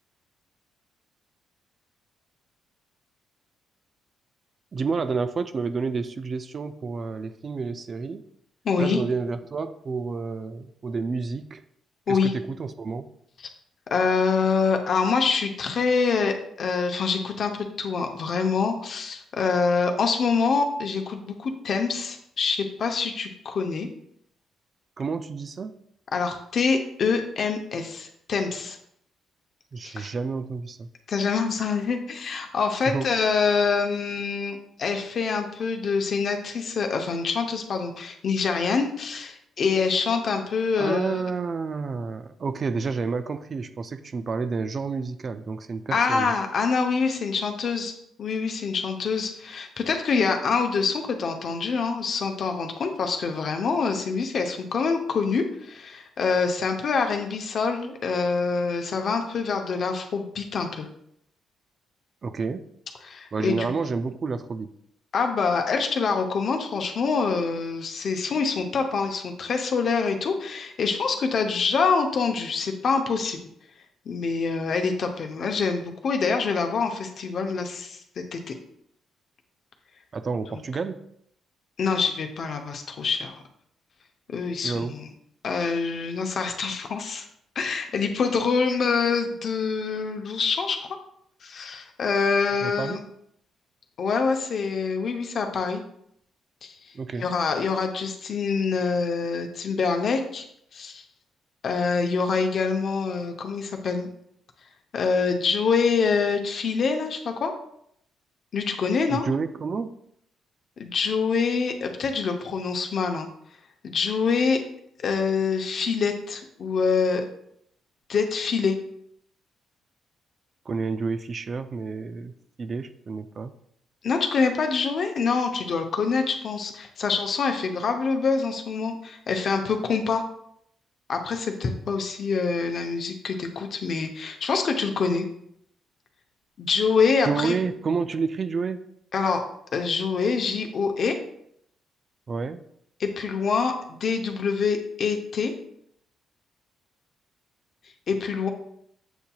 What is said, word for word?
Dis-moi, la dernière fois, tu m'avais donné des suggestions pour euh, les films et les séries. Là, je Oui, reviens vers toi pour, euh, pour des musiques. Qu'est-ce que tu oui. écoutes en ce moment? Euh, alors moi, je suis très... euh, Enfin, j'écoute un peu de tout, hein, vraiment. Euh, en ce moment, j'écoute beaucoup de Thames. Je sais pas si tu connais. Comment tu dis ça? Alors, T E M S, Thames. J'ai jamais entendu ça. T'as jamais entendu? En fait, Non. euh, elle fait un peu de... C'est une actrice, euh, enfin une chanteuse, pardon, nigériane. Et elle chante un peu... euh, Ah, ok, déjà j'avais mal compris. Je pensais que tu me parlais d'un genre musical. Donc c'est une personne. Ah, ah non, oui, oui, c'est une chanteuse. Oui, oui, c'est une chanteuse. Peut-être qu'il y a un ou deux sons que tu as entendus, hein, sans t'en rendre compte, parce que vraiment, euh, ces musiques, elles sont quand même connues. Euh, c'est un peu R and B soul, euh, ça va un peu vers de l'afrobeat un peu. Ok. Bah, Et du généralement, j'aime beaucoup l'afrobeat. Ah bah, elle, je te la recommande, franchement, euh, ces sons, ils sont top, hein, ils sont très solaires et tout. Et je pense que tu as déjà entendu, c'est pas impossible. Mais euh, elle est top, elle. Moi, j'aime beaucoup, et d'ailleurs, je vais la voir en festival là, cet été. Attends, au Donc, Portugal? non, j'y vais pas là-bas, c'est trop cher. Eux, ils Tu vas sont. où? Euh, non, ça reste en France. L'hippodrome euh, de Longchamp, je crois. C'est à Euh, Paris? ouais, ouais, c'est. Oui, oui, c'est à Paris. Ok. Il y aura, il y aura Justin euh, Timberlake. Euh, il y aura également. Euh, comment il s'appelle? Euh, Joey euh, Filet, là, je sais pas quoi. Lui, tu connais, non? Joey, comment? Joey. euh, peut-être je le prononce mal, hein. Joey euh, Filette ou euh, Dead Filet. Je connais Joey Fisher, mais Filet, je connais pas. Non, tu connais pas de Joey? Non, tu dois le connaître, je pense. Sa chanson, elle fait grave le buzz en ce moment. Elle fait un peu compas. Après, c'est peut-être pas aussi euh, la musique que t'écoutes, mais je pense que tu le connais. Joey, après, Joey, comment tu l'écris, Joey? alors, euh, Joey, J O E, Ouais. et plus loin, D W E T, et plus loin.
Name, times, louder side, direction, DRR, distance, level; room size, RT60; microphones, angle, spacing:
voice 1, 4.7-8.3 8.8-11.6 12.1-13.1 25.0-25.7 29.7-30.9 32.9-33.1 40.8-46.3 62.2-62.7 63.3-64.7 80.1-81.0 84.6-85.0 92.6-93.1 96.9-97.3 109.1-109.9 120.7-123.5 137.2-138.8 142.3-142.6, right 4 dB, 40° right, 11 dB, 0.3 m, -30 dB
voice 2, 8.6-9.0 12.1-12.3 13.9-23.9 26.1-28.8 29.8-30.1 31.1-41.2 45.9-47.9 48.2-60.9 63.0-63.7 65.1-73.5 74.1-78.0 78.3-78.5 80.5-80.6 81.8-83.4 84.3-85.1 85.4-87.3 87.6-90.9 91.4-93.0 94.0-95.8 96.6-96.7 97.2-100.5 100.7-101.0 101.6-104.1 104.9-107.5 108.5-109.2 110.8-113.3 113.8-114.6 115.0-117.2 118.1-118.8 124.0-130.2 131.1-135.3 136.6-137.6 139.1-139.4 139.7-141.2 143.0-145.5 148.1-148.5, left 5 dB, 55° left, 4 dB, 0.7 m, -25 dB
7.8 x 2.8 x 2.3 m, 0.72 s
cardioid pair, 90°, 0 cm